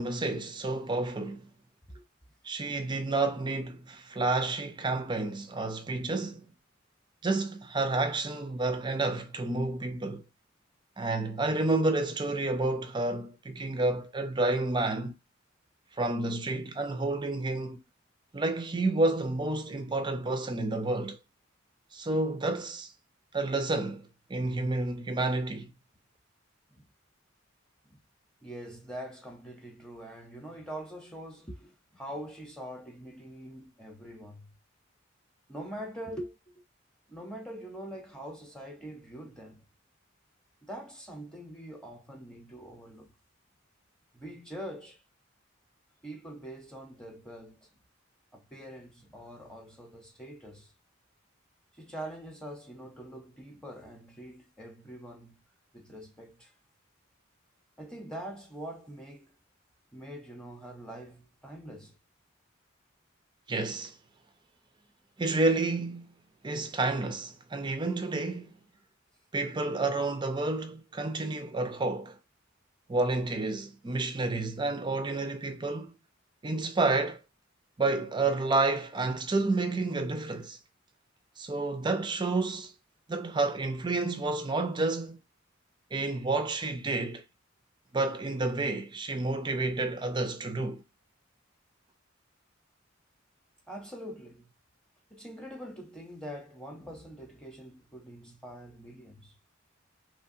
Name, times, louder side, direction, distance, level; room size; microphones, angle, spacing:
voice 1, 0.0-1.5 2.4-6.5 7.2-10.2 11.0-15.2 16.0-17.8 18.3-21.2 21.9-22.9 23.3-25.7 63.5-63.9 65.2-66.1 66.4-68.6 69.3-72.2 72.9-76.0 76.4-77.2 77.8-80.6 81.4-82.7 83.1-85.2 85.9-87.2 87.9-90.8, right 2 dB, 25° right, 0.5 m, -30 dB
voice 2, 28.4-34.5 35.5-36.4 37.1-39.6 40.6-43.1 44.1-45.0 46.0-47.7 48.3-50.7 51.7-55.4 55.7-56.5 57.8-59.3 59.9-62.0 93.7-94.5 95.1-99.4, right 1 dB, 5° left, 0.8 m, -44 dB
3.2 x 2.3 x 2.6 m
head